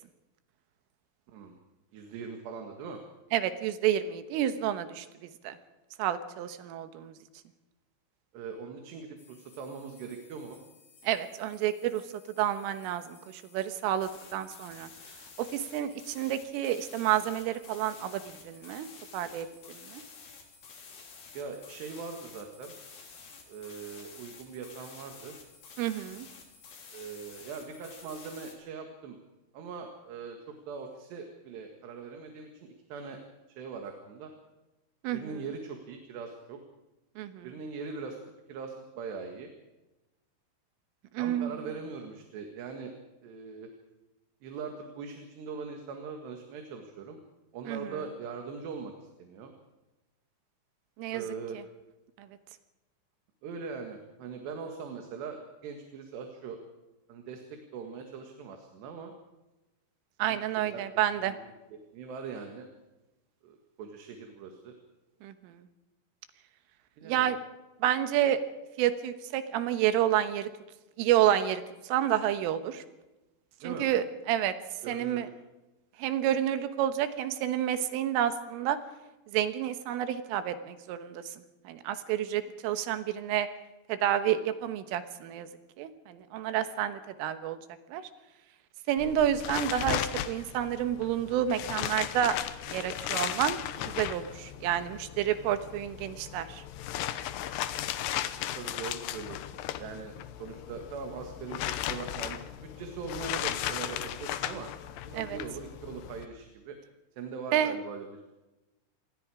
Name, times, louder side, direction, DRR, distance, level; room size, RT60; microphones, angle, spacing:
voice 1, 1.9-3.0 8.3-10.6 21.3-22.8 23.5-25.4 26.9-29.2 29.5-30.4 30.7-33.2 33.6-34.3 35.1-36.6 37.4-38.2 38.5-39.5 41.2-42.9 43.2-43.7 44.4-47.2 47.5-49.5 51.1-51.6 53.4-56.6 57.1-57.4 57.7-59.1 60.3-60.8 61.1-61.5 61.9-62.7 63.4-64.7 67.0-67.3 73.6-73.9 74.8-75.3 98.6-99.5 99.8-104.7 105.1-106.8 107.2-108.5, right 5 dB, 65° right, 4 dB, 3.7 m, -41 dB
voice 2, 3.3-5.1 5.4-5.6 6.0-7.1 11.0-12.0 12.4-14.9 15.4-18.9 19.1-20.0 25.8-26.3 35.0-35.3 37.2-37.5 41.2-41.6 47.7-47.9 51.0-51.2 52.2-52.3 60.2-61.4 65.2-65.6 67.0-67.4 67.8-68.4 68.8-70.5 71.0-72.8 73.6-74.6 74.9-75.3 76.0-78.8 79.3-81.3 81.7-83.5 83.9-85.5 85.8-87.6 87.9-88.0 88.9-92.4 92.7-96.6 105.1-105.4 107.5-107.7, right 11 dB, 85° right, 10 dB, 3.8 m, -29 dB
sound 1, 9.2-28.5, left 5 dB, 50° left, 5.1 m, -52 dB
sound 2, 89.0-106.3, left 12 dB, 75° left, 2.7 m, -36 dB
27.0 x 21.5 x 4.9 m, 1.0 s
omnidirectional pair, 5.7 m